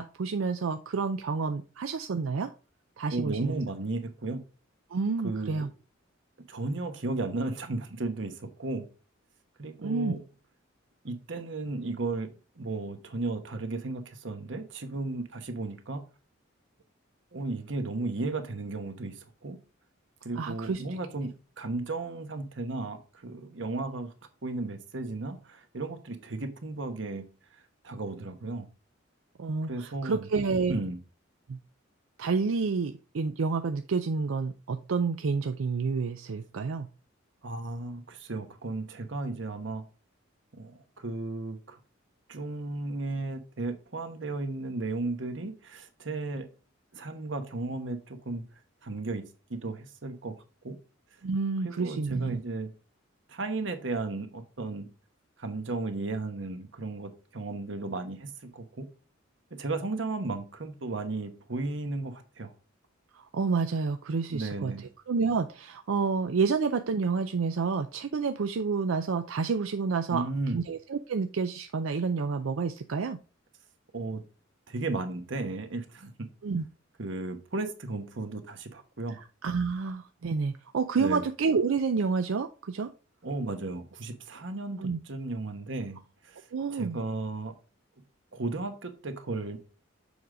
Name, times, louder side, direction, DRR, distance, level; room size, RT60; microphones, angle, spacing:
voice 1, 0.0-2.5 3.0-3.6 4.9-5.7 9.8-10.2 20.4-21.0 29.4-30.7 31.5-31.6 32.2-36.9 51.2-52.4 63.1-64.7 65.1-70.3 70.5-73.2 76.4-76.7 79.1-82.9 84.8-85.0 86.5-87.0, right 4 dB, 85° right, 8 dB, 0.5 m, -29 dB
voice 2, 3.1-4.4 5.2-5.7 6.5-8.9 9.6-10.3 11.0-16.0 17.3-19.6 20.2-24.1 24.4-27.3 27.8-28.7 29.7-30.3 30.7-31.0 37.4-39.8 40.5-41.8 42.3-46.5 46.9-48.4 48.8-50.4 50.6-50.8 51.6-52.7 53.3-54.9 55.4-58.8 59.5-62.5 64.3-64.9 70.1-70.6 73.9-74.2 74.7-76.1 77.0-79.2 81.0-81.2 83.2-86.4 86.7-87.5 88.3-89.6, right 2 dB, 65° right, 7 dB, 1.1 m, -34 dB
7.1 x 4.8 x 3.7 m, 0.34 s
head